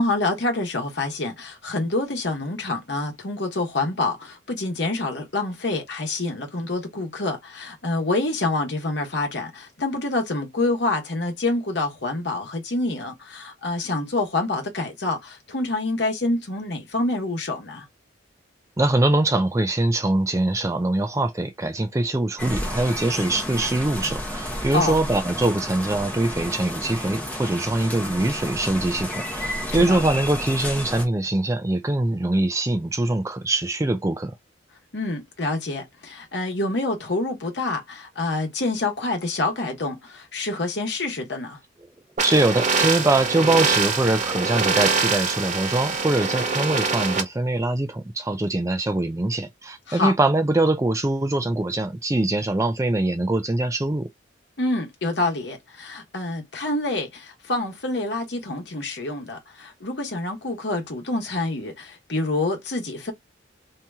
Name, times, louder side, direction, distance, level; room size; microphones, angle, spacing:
voice 1, 0.0-17.8 24.7-25.0 29.7-30.1 34.9-41.6 49.9-50.1 54.6-63.1, left 2 dB, 60° left, 1.1 m, -27 dB
voice 2, 18.8-34.3 42.2-54.1, right 2 dB, 15° right, 0.4 m, -23 dB
sound 1, 22.4-31.1, equal, 5° left, 1.0 m, -31 dB
sound 2, 42.2-47.2, right 4 dB, 40° right, 0.8 m, -24 dB
2.9 x 2.8 x 3.5 m
head